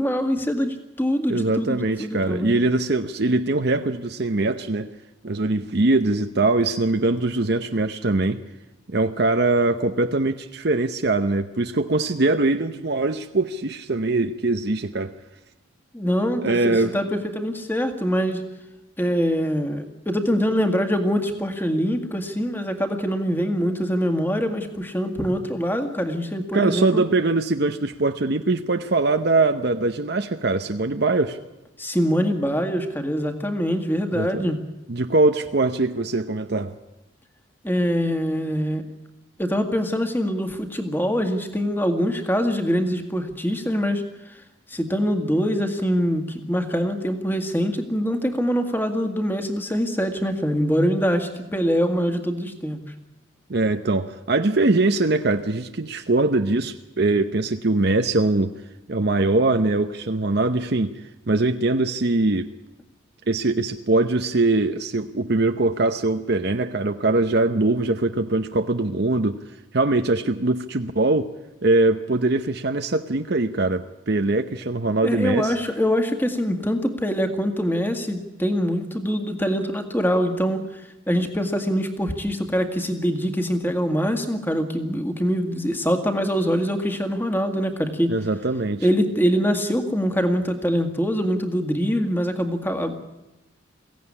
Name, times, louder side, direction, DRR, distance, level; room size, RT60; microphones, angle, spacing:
voice 1, 0.0-2.6 15.9-18.5 19.0-27.0 31.8-34.6 37.6-38.8 39.4-44.0 44.7-52.8 75.0-80.8 81.1-88.1 88.8-93.0, equal, 10° left, 5 dB, 1.9 m, -24 dB
voice 2, 1.3-4.9 5.2-8.4 8.9-15.1 16.4-17.0 26.5-31.4 34.1-34.5 34.9-36.7 53.5-58.5 58.9-60.9 61.3-62.5 63.3-69.4 69.7-71.3 71.6-75.5 88.1-88.8, right 2 dB, 55° right, 7 dB, 0.8 m, -22 dB
22.5 x 16.0 x 9.8 m, 1.0 s
head